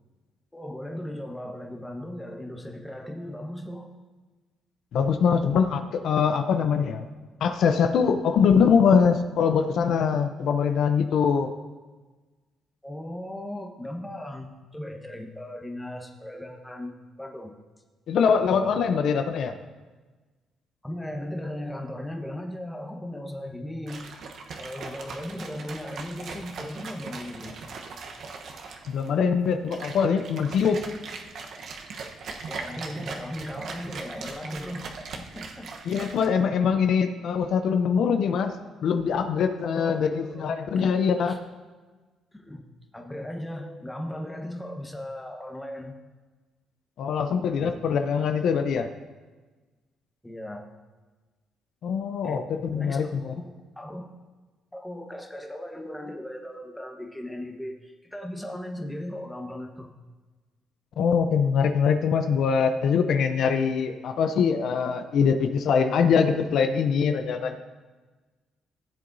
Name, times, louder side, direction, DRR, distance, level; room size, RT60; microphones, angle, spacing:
voice 1, 0.5-4.0 12.8-17.5 18.5-18.7 20.8-24.1 24.6-27.5 32.5-35.7 39.7-41.4 42.3-42.6 42.9-45.9 47.6-47.8 50.2-50.7 52.2-52.4 52.7-54.1 54.7-59.9, left 1 dB, 10° left, 2 dB, 1.1 m, -37 dB
voice 2, 4.9-7.1 7.4-11.5 18.1-19.5 28.9-30.8 35.9-38.6 38.8-41.4 47.0-48.9 51.8-53.3 61.0-67.6, left 6 dB, 70° left, 8 dB, 0.6 m, -23 dB
sound 1, 23.9-36.3, right 4 dB, 65° right, 1.0 m, -40 dB
15.0 x 7.6 x 2.7 m, 1.3 s
cardioid pair, 80°, 0 cm